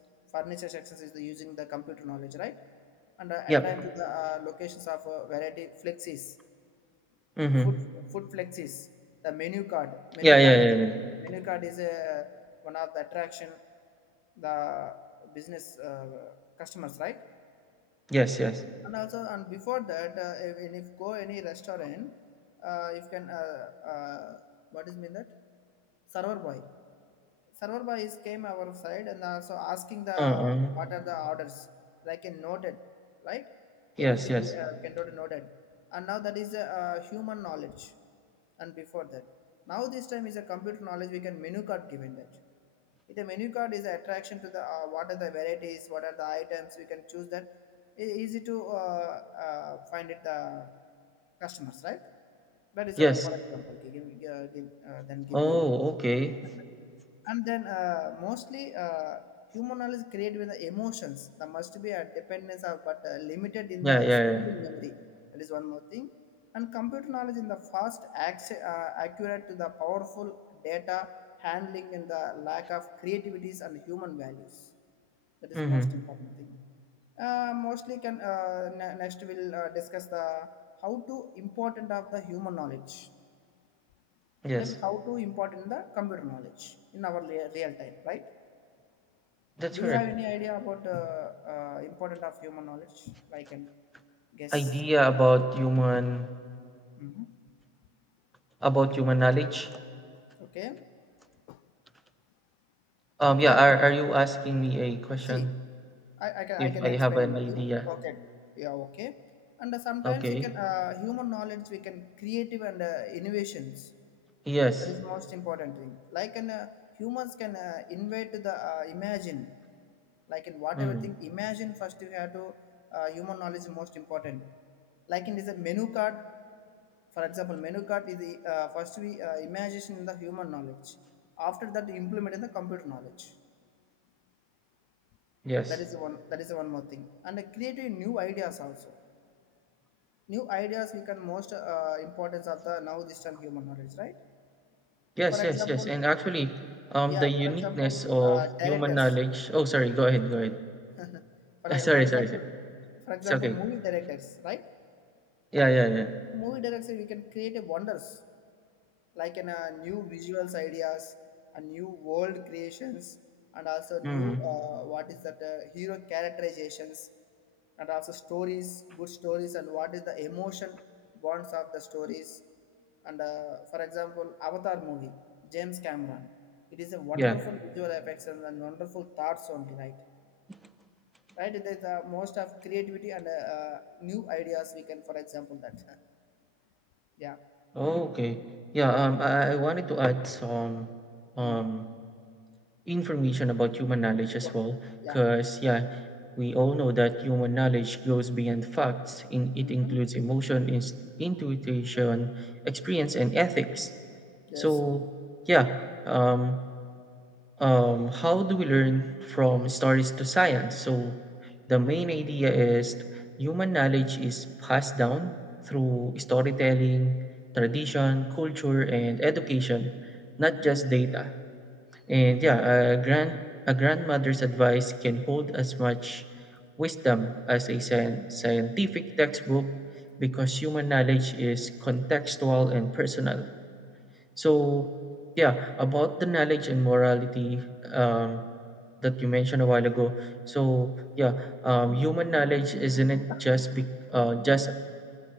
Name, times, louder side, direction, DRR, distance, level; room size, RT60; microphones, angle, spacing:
voice 1, 0.3-2.6 3.2-6.4 7.6-8.9 9.2-10.7 11.2-12.4 12.6-13.6 14.4-17.2 18.8-22.1 22.6-24.4 24.7-25.3 26.1-26.7 27.6-31.7 32.0-32.8 33.2-33.5 34.0-35.5 35.9-37.9 38.6-39.3 39.7-42.3 43.1-47.5 48.0-50.7 51.4-52.0 52.7-55.7 57.2-59.2 59.5-65.0 65.3-66.1 66.5-70.4 70.6-71.1 71.4-74.7 75.4-76.6 77.2-80.5 80.8-83.1 84.6-88.2 89.7-93.7 94.3-94.7 97.0-97.4 100.4-100.8 101.5-101.6 103.4-103.6 105.2-105.5 106.2-108.2 108.6-109.2 109.6-113.9 114.8-116.7 117.0-119.6 120.3-122.6 122.9-124.5 125.1-126.3 127.2-130.9 131.4-133.3 135.7-139.0 140.3-144.2 145.3-146.0 147.1-149.1 151.0-151.2 151.6-152.4 153.1-154.7 156.3-158.2 159.2-161.1 161.5-163.2 163.5-167.1 167.8-170.8 171.2-172.4 173.0-175.2 175.4-176.3 176.7-180.0 181.4-186.0 187.2-187.4 191.4-191.7 194.4-194.5 195.0-195.2 199.6-200.0 204.5-204.9 220.4-220.8 222.3-222.5 243.3-243.4, left 17 dB, 45° left, 13 dB, 0.5 m, -35 dB
voice 2, 7.4-7.7 10.2-10.9 18.1-18.6 30.2-30.7 34.0-34.5 53.0-53.3 55.3-56.4 63.8-64.4 75.5-75.9 84.4-84.7 89.6-90.0 94.5-96.3 98.6-99.7 103.2-105.5 106.6-107.9 110.0-110.5 114.5-114.9 120.8-121.1 135.4-135.7 145.2-146.6 146.9-150.6 151.7-152.4 153.3-153.5 155.5-156.1 164.0-164.4 177.1-177.4 187.7-188.4 188.7-190.9 191.4-191.9 192.9-194.8 195.1-196.0 196.4-200.9 201.2-203.9 204.6-205.0 205.5-206.6 207.6-211.2 211.7-215.3 215.7-217.2 217.5-219.9 220.4-221.3 222.1-223.4 223.7-226.2 226.8-229.7 230.2-233.5 234.4-234.9 235.4-238.4 239.0-244.7, right 1 dB, 5° right, 11 dB, 1.0 m, -25 dB
24.0 x 19.0 x 7.8 m, 2.3 s
figure-of-eight pair, 90°, 0 cm